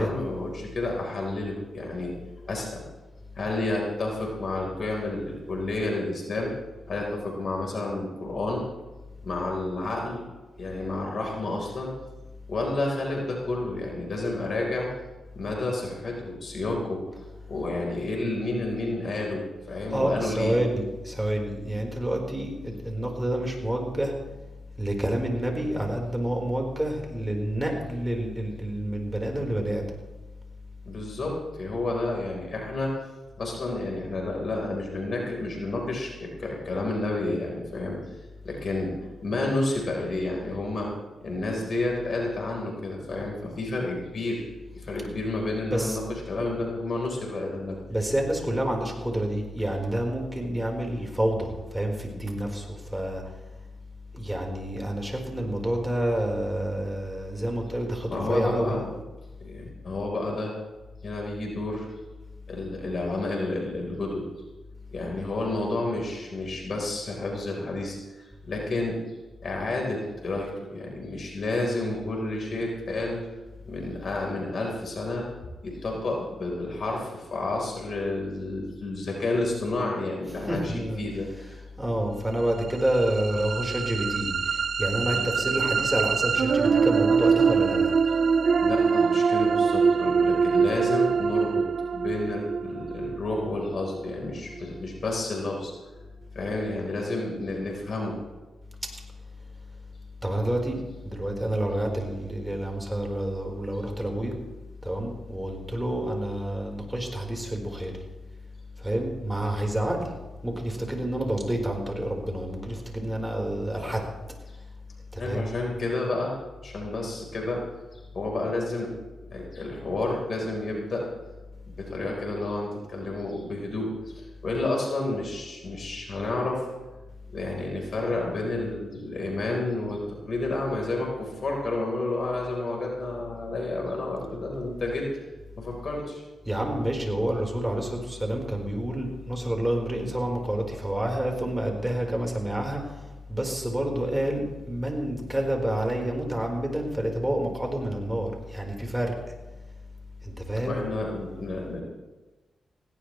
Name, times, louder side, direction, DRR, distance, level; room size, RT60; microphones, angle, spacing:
voice 1, 0.0-2.1 2.5-2.8 3.4-6.5 6.9-8.6 9.2-10.2 10.6-11.9 12.5-14.9 15.3-17.0 17.5-20.6 30.9-33.0 33.4-38.0 38.4-38.9 39.2-40.9 41.2-44.5 44.7-47.8 50.4-50.6 58.1-58.9 59.4-60.5 61.0-61.9 62.5-64.2 64.9-69.0 69.4-73.2 73.7-75.3 75.6-81.6 85.1-85.3 88.6-91.7 91.9-95.7 96.3-98.2 111.5-111.6 113.8-113.9 115.2-116.3 116.6-117.6 117.9-118.9 119.3-121.1 121.8-126.7 127.3-130.0 130.3-135.1 135.6-136.2 150.7-151.8, left 2 dB, 60° left, 0 dB, 4.2 m, -30 dB
voice 2, 19.9-24.1 24.8-29.8 45.7-46.0 47.9-53.2 54.1-58.8 80.5-81.0 81.8-88.0 100.2-104.3 104.8-107.9 108.8-110.1 110.4-114.0 115.1-115.5 136.5-149.2 150.2-150.8, right 1 dB, 10° right, 1 dB, 4.5 m, -28 dB
sound 1, 82.5-94.6, right 5 dB, 60° right, 0.5 m, -24 dB
18.0 x 17.0 x 3.3 m, 1.2 s
cardioid pair, 65°, 0 cm